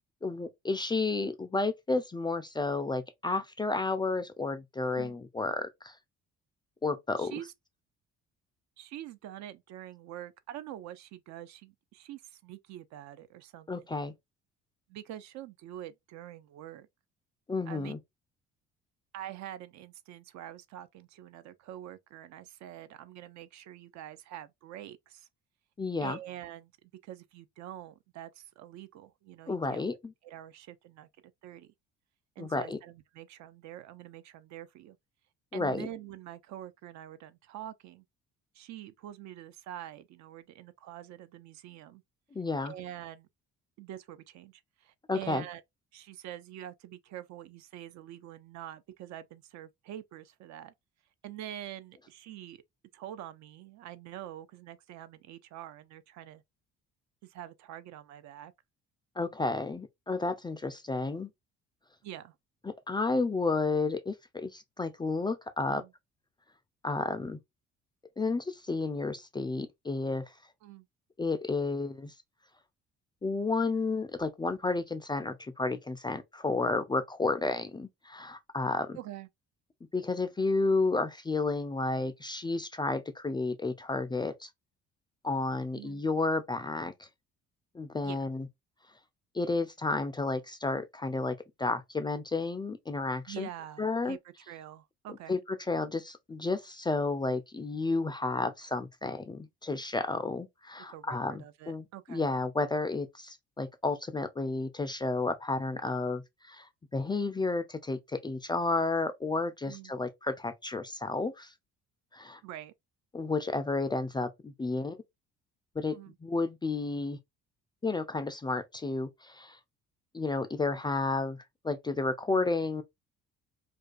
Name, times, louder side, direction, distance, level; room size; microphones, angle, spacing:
voice 1, 0.2-6.0 6.8-7.3 13.7-14.1 17.5-18.0 25.8-26.2 29.5-30.1 32.4-32.8 35.5-35.9 42.3-42.7 45.1-45.4 59.2-61.3 62.6-65.8 66.8-67.4 68.2-70.3 71.2-72.1 73.2-79.0 79.9-84.5 85.2-87.1 87.7-88.5 89.3-93.5 93.8-94.2 95.3-111.5 112.1-112.4 113.1-115.0 115.8-117.2 117.8-119.6 120.1-121.4 121.6-122.8, left 3 dB, 15° left, 0.3 m, -32 dB
voice 2, 7.2-7.5 8.8-13.9 14.9-16.9 17.7-17.9 19.1-25.3 26.0-29.8 30.2-31.1 31.4-31.7 32.4-35.0 35.5-38.1 38.5-42.0 42.6-43.3 43.8-45.6 45.9-50.7 51.2-52.6 52.9-56.4 57.2-58.5 62.0-62.4 65.7-65.9 70.6-70.9 76.1-76.2 78.9-79.3 85.7-86.0 88.0-88.2 93.3-95.4 100.9-102.3 109.6-109.9 112.4-112.7 115.9-116.2 122.3-122.5, right 12 dB, 60° right, 0.4 m, -45 dB
2.3 x 2.3 x 2.3 m
hypercardioid pair, 60°, 32 cm